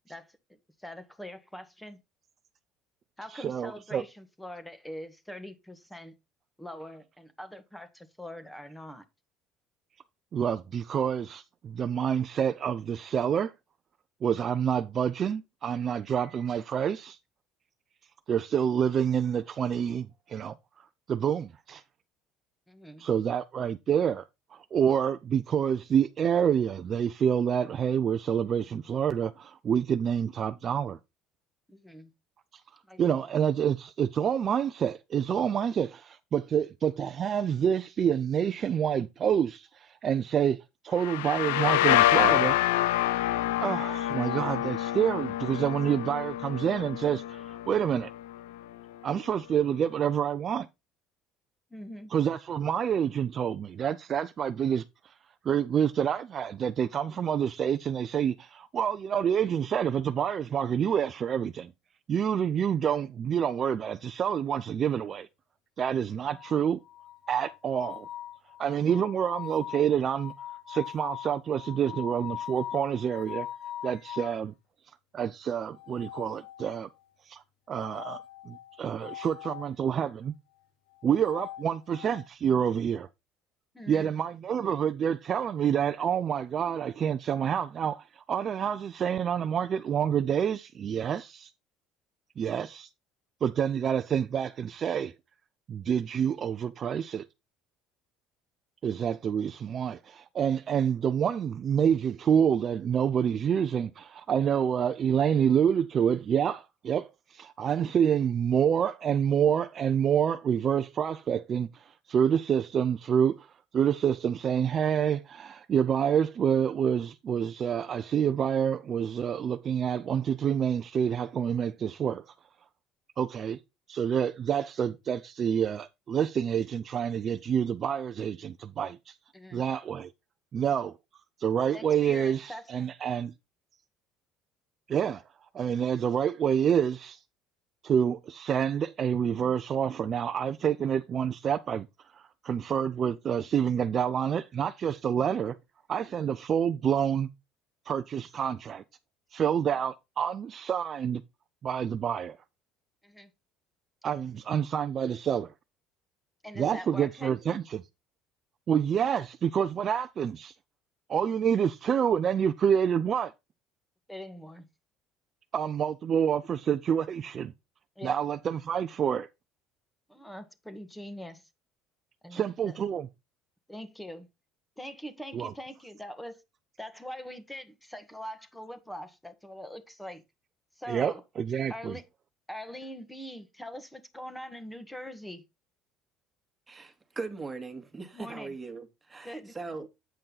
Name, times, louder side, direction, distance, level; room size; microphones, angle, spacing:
voice 1, 0.8-2.0 3.2-6.1 6.6-9.0 22.7-23.1 31.7-32.1 32.9-33.0 51.7-52.1 66.2-66.4 83.7-84.1 129.3-129.6 131.7-132.9 153.0-153.3 156.4-157.4 164.1-164.7 168.0-168.2 170.1-171.4 172.2-172.8 173.7-174.3 174.8-176.4 176.8-180.2 180.8-181.2 181.7-182.0 182.5-185.4 188.1-188.5 189.2-189.5, equal, 5° left, 1.7 m, -43 dB
voice 2, 3.3-4.0 10.3-13.5 14.2-17.2 18.3-20.6 21.1-21.8 23.0-24.2 24.5-31.0 33.0-42.7 43.6-48.1 49.0-50.7 52.1-55.1 55.4-61.7 62.1-65.3 65.8-66.8 67.3-68.1 68.6-70.3 70.7-73.5 73.8-74.5 75.1-76.9 77.3-77.4 77.7-78.2 78.4-80.3 81.0-83.1 83.9-91.5 92.4-92.9 93.4-95.1 95.7-97.3 98.8-113.5 113.7-122.2 123.2-123.6 123.9-129.1 129.5-130.1 130.5-131.0 131.4-133.3 134.9-135.2 135.5-137.2 137.8-141.9 142.1-145.6 145.9-147.3 147.9-148.8 149.3-151.2 151.6-152.4 154.0-155.5 156.6-157.8 158.7-160.5 161.1-163.3 165.5-167.5 168.0-169.3 172.3-173.1 175.3-175.5 180.9-181.9, right 8 dB, 45° right, 0.5 m, -27 dB
sound 1, 41.0-48.5, left 14 dB, 90° left, 0.5 m, -27 dB
sound 2, 66.3-74.4 75.7-77.0 77.7-79.7 80.9-82.3, left 12 dB, 70° left, 3.9 m, -42 dB
voice 3, 186.7-189.9, right 4 dB, 25° right, 2.0 m, -40 dB
8.9 x 5.3 x 4.0 m
supercardioid pair, 85°, 0 cm